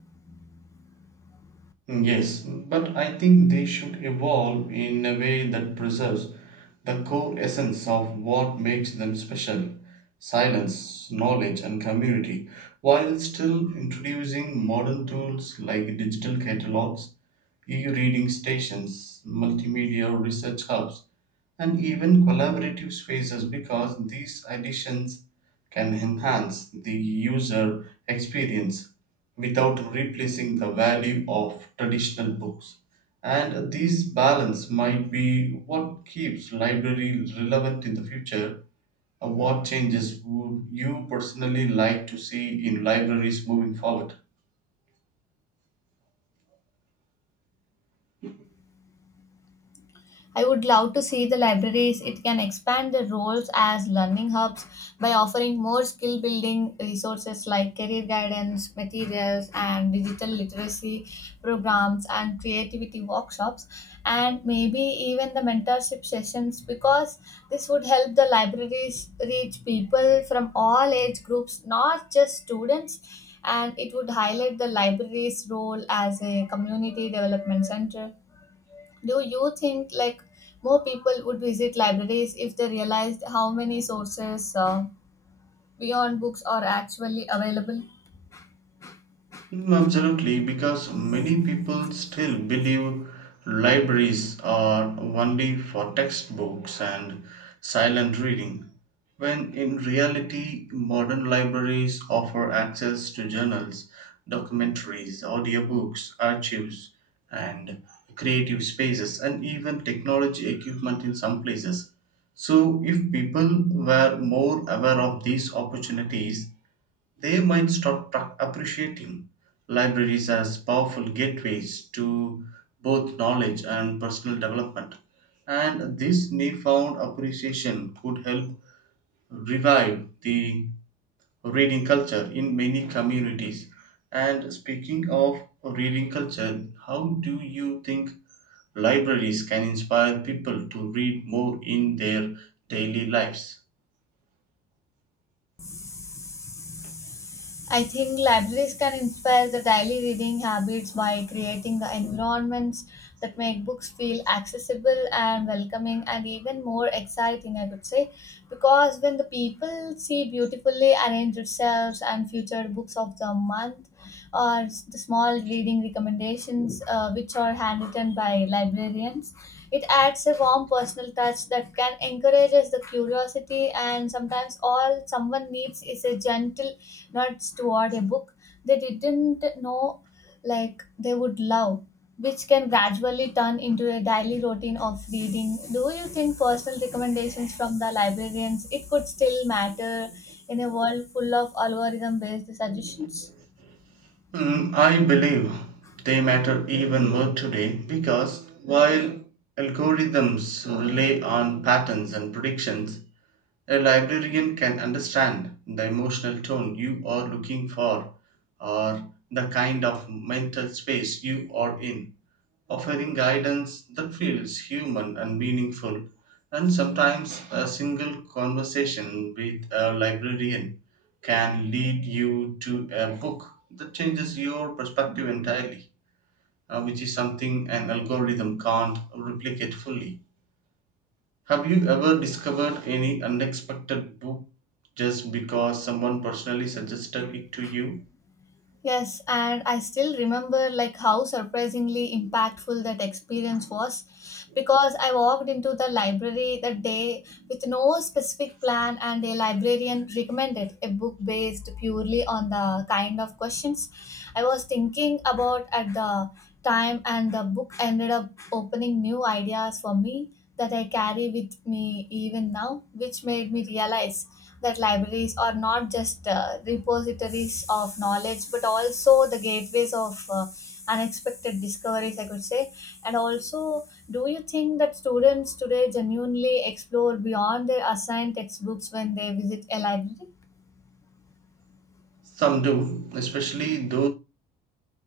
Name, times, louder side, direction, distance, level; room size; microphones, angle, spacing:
voice 1, 1.9-10.0 10.2-17.1 17.7-21.0 21.6-25.2 25.7-28.9 29.4-32.7 33.2-38.6 39.2-44.2 48.2-48.3 89.5-98.7 99.2-106.9 107.3-107.8 108.2-111.8 112.4-116.5 117.2-119.2 119.7-122.5 122.8-125.0 125.5-128.6 129.3-130.7 131.4-133.7 134.1-138.2 138.8-143.6 187.3-187.5 190.6-190.8 192.7-192.9 193.1-193.3 194.3-195.8 196.0-199.3 199.6-203.0 203.7-208.1 208.6-212.1 212.7-216.1 216.5-220.7 221.2-225.8 226.7-230.2 231.5-234.4 235.0-238.0 282.4-284.1, right 6 dB, 55° right, 2.3 m, -25 dB
voice 2, 50.1-78.1 78.7-84.9 85.8-87.9 88.3-88.5 88.8-89.0 89.3-89.5 145.6-179.9 180.4-180.7 181.0-181.8 182.2-193.3 237.6-237.7 238.8-260.3 260.6-273.8 274.1-280.1, left 4 dB, 20° left, 0.7 m, -26 dB
9.3 x 3.4 x 4.3 m
cardioid pair, 165°, 16 cm